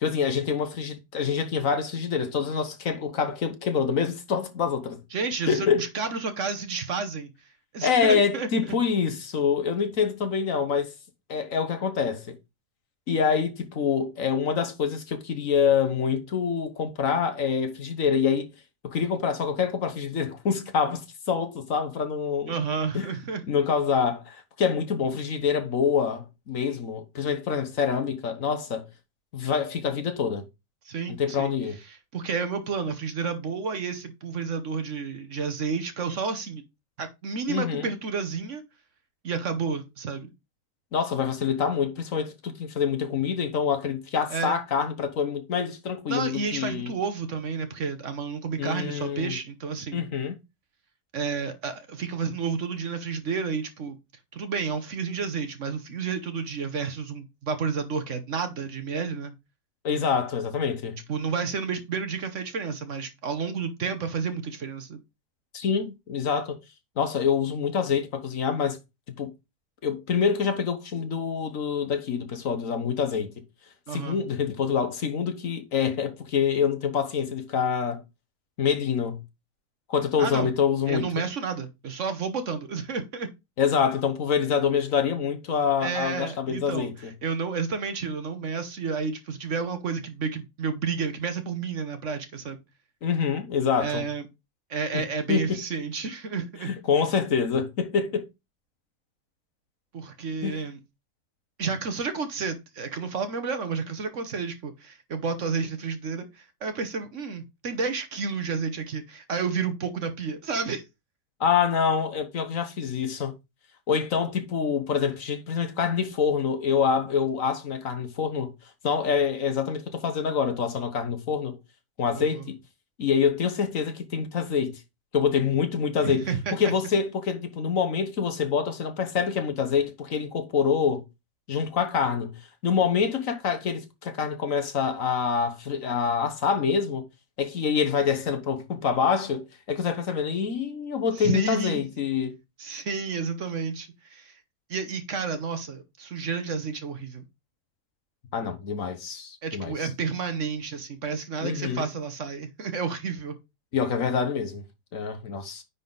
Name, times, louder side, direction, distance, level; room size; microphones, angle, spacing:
voice 1, 0.0-5.0 5.4-5.8 7.8-10.9 11.3-12.3 13.1-18.5 18.8-22.5 22.9-23.1 23.5-28.9 29.3-30.4 31.1-31.8 37.5-37.9 40.9-46.9 48.6-49.4 49.9-50.3 59.8-61.0 65.5-66.6 67.0-68.8 69.2-69.3 69.8-73.3 73.9-78.0 78.6-79.2 79.9-81.1 83.6-87.1 93.0-94.1 94.9-95.0 95.3-95.6 96.6-98.3 100.4-100.6 111.4-113.3 113.9-118.5 118.8-121.6 122.0-122.6 123.0-124.8 125.1-126.2 126.5-131.0 131.5-137.0 137.4-142.4 148.3-149.9 151.4-151.8 153.7-154.6 154.9-155.6, left 6 dB, 60° left, 1.4 m, -26 dB
voice 2, 5.1-7.3 7.7-8.8 22.5-23.4 30.8-31.5 31.9-36.6 37.0-38.6 39.2-40.3 44.3-44.6 46.1-50.0 51.1-54.0 54.3-59.3 61.1-65.0 73.9-74.2 80.2-80.5 80.9-83.3 85.8-86.9 87.2-92.6 93.8-94.3 94.7-96.7 99.9-100.8 101.6-110.8 122.1-122.5 126.0-126.7 141.1-141.8 142.6-144.4 144.7-147.2 149.4-153.3, right 5 dB, 55° right, 1.2 m, -31 dB
9.6 x 3.8 x 3.9 m
omnidirectional pair, 1.7 m